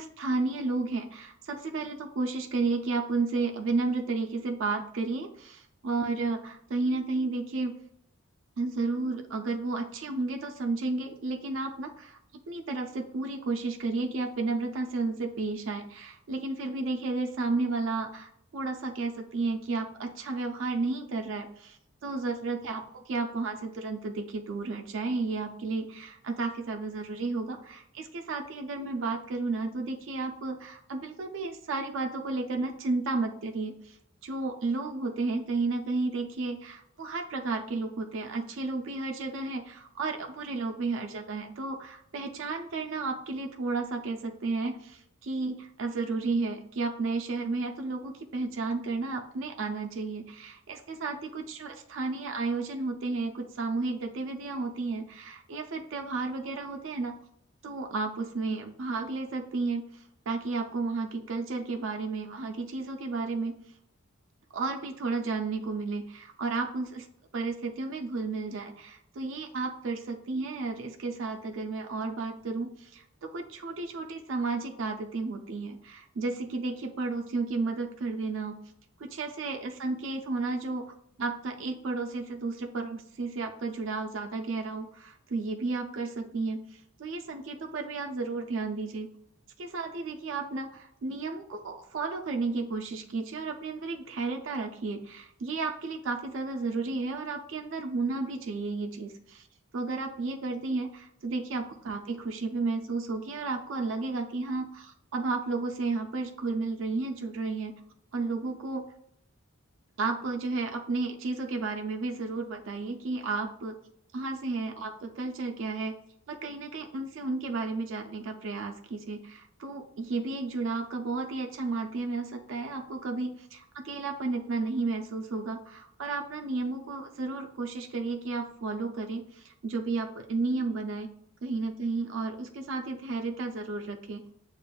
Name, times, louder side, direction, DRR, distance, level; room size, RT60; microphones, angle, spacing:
voice 1, 0.0-7.8 8.6-12.2 12.5-34.0 34.2-57.1 57.6-63.6 64.5-67.1 67.3-78.6 79.0-80.9 81.2-89.1 89.6-99.5 99.7-107.7 108.1-108.8 110.0-113.8 114.1-116.0 116.3-131.1 131.4-134.2, right 3 dB, 65° right, 3 dB, 0.4 m, -32 dB
6.7 x 2.4 x 2.3 m, 0.71 s
head